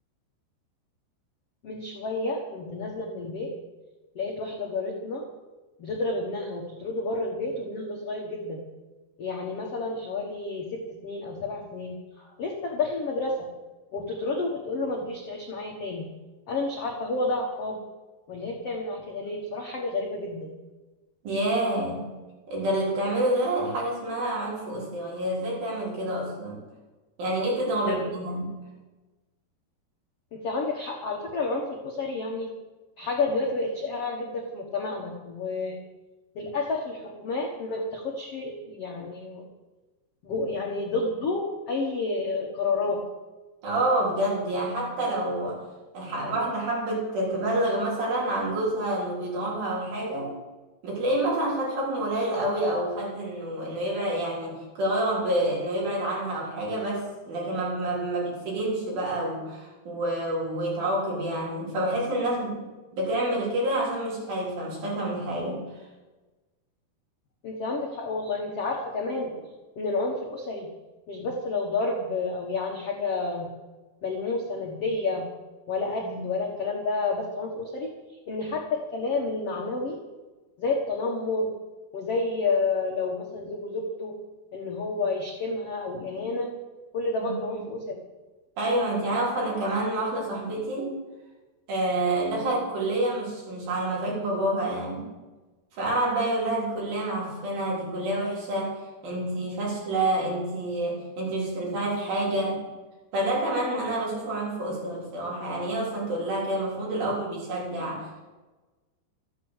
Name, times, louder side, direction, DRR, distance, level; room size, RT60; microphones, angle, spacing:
voice 1, 1.6-3.5 4.1-5.2 5.8-8.6 9.2-13.5 13.9-16.1 16.5-17.8 18.3-20.5 27.8-28.1 30.3-32.5 33.0-35.8 36.3-39.5 40.2-43.0 67.4-69.3 69.7-70.7 71.1-73.5 74.0-75.3 75.7-77.9 78.3-80.0 80.6-81.5 81.9-84.2 84.5-86.5 86.9-88.0, left 3 dB, 65° left, -1 dB, 1.5 m, -30 dB
voice 2, 21.2-22.1 22.5-26.6 27.2-28.5 43.6-45.6 45.9-50.3 50.8-65.6 76.0-76.2 87.2-87.3 88.6-91.0 91.7-95.1 95.7-102.6 103.1-108.2, right 1 dB, 55° right, -4 dB, 5.5 m, -28 dB
13.5 x 8.6 x 7.9 m, 1.2 s
omnidirectional pair, 5.0 m